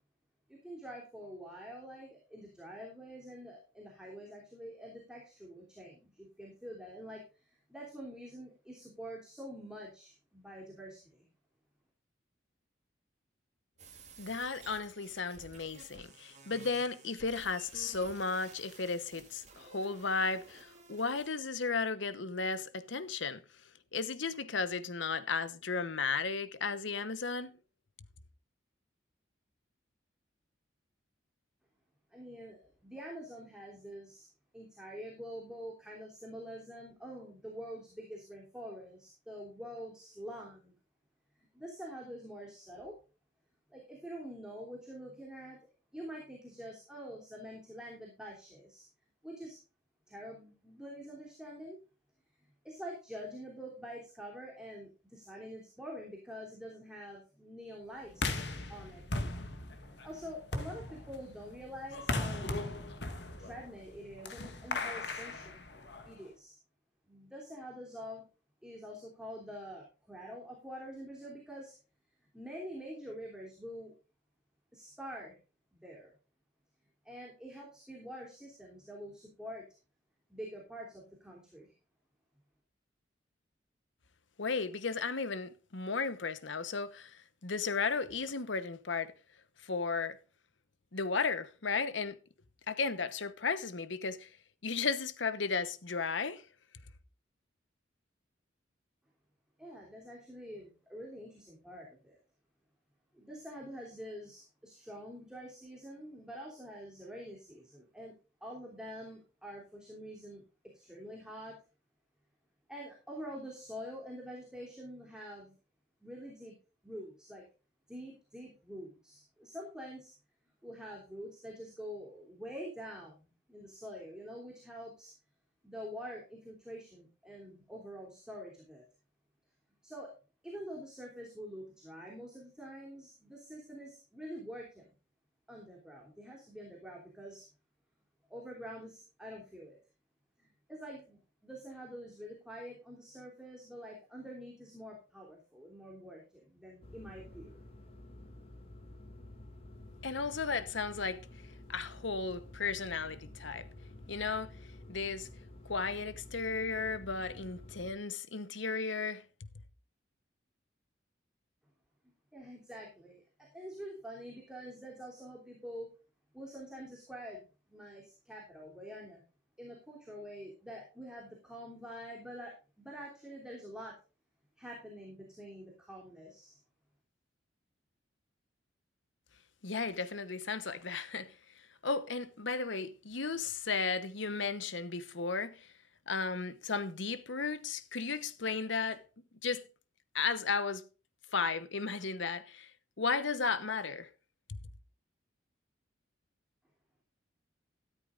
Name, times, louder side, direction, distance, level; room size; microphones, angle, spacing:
voice 1, 0.5-11.3 32.1-34.3 34.5-40.7 41.4-42.9 43.7-45.6 45.9-48.9 49.2-49.6 50.1-51.8 52.4-58.3 58.7-59.0 59.9-62.7 63.4-65.6 66.0-66.6 67.1-68.2 68.6-71.7 72.3-73.9 74.7-75.4 75.7-76.1 77.0-79.7 80.3-81.7 99.6-102.2 103.1-108.1 108.4-110.4 110.7-111.6 112.7-115.5 116.0-116.5 116.8-117.4 117.9-120.1 120.6-125.1 125.6-128.8 129.8-130.1 130.4-134.9 135.5-137.5 138.3-139.8 140.4-147.6 162.3-165.9 166.3-169.2 169.6-174.0 174.6-176.6, equal, 5° right, 3.2 m, -46 dB
sound 1, 13.8-21.2, right 4 dB, 40° right, 3.0 m, -54 dB
voice 2, 14.2-23.4 23.9-27.6 84.4-89.1 89.6-90.2 90.9-92.2 92.7-94.3 94.6-96.4 150.0-151.2 151.7-153.6 154.1-154.5 154.9-155.3 155.7-159.2 179.6-181.3 181.8-185.7 186.1-189.0 189.4-189.7 190.1-190.8 191.3-192.7 193.0-194.1 194.5-194.6, left 4 dB, 85° left, 1.0 m, -34 dB
sound 2, 58.1-66.2, left 2 dB, 60° left, 1.8 m, -38 dB
sound 3, 146.8-157.9, left 1 dB, 30° left, 2.2 m, -51 dB
13.5 x 12.5 x 2.5 m
head